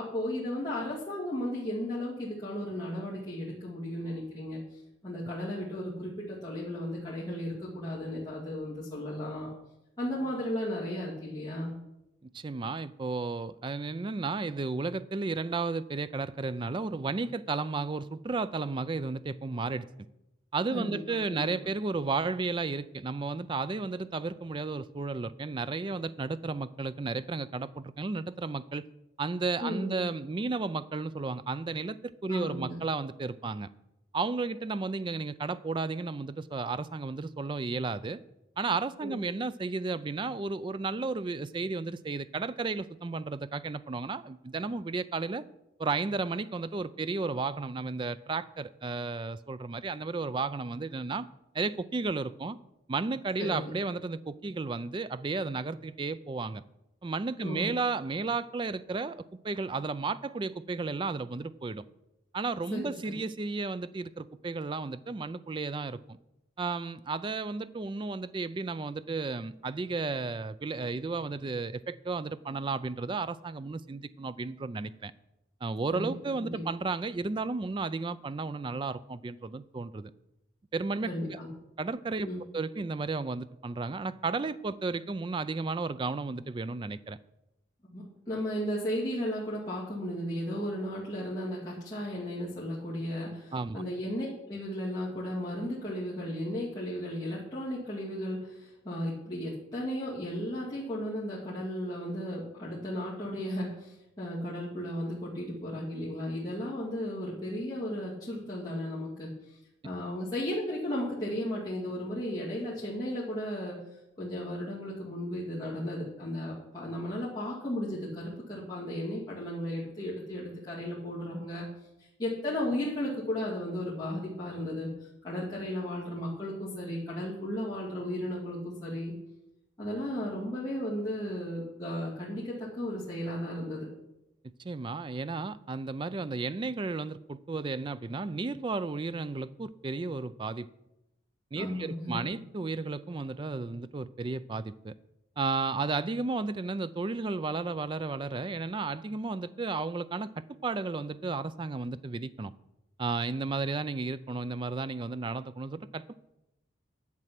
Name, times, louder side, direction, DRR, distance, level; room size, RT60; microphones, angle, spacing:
voice 1, 0.0-9.5 10.0-11.7 20.7-21.5 29.6-30.0 32.3-32.8 39.0-39.2 53.4-53.7 57.4-57.7 62.7-63.1 75.9-76.1 76.4-76.6 81.0-81.5 82.2-82.5 87.9-109.6 109.8-113.8 114.2-121.7 122.2-124.9 125.2-129.1 129.8-133.9 141.6-142.3, equal, 20° left, -8 dB, 2.1 m, -35 dB
voice 2, 12.2-19.9 20.5-28.8 29.2-33.7 34.1-38.2 38.6-45.4 45.8-51.3 51.5-52.6 52.9-56.6 57.0-61.8 62.3-66.2 66.6-75.1 75.6-80.1 80.7-81.4 81.8-82.3 82.5-87.2 93.5-93.8 134.6-140.7 141.5-144.9 145.4-152.5 153.0-156.2, right 3 dB, 25° right, 15 dB, 0.3 m, -33 dB
11.0 x 7.5 x 5.9 m, 0.89 s
head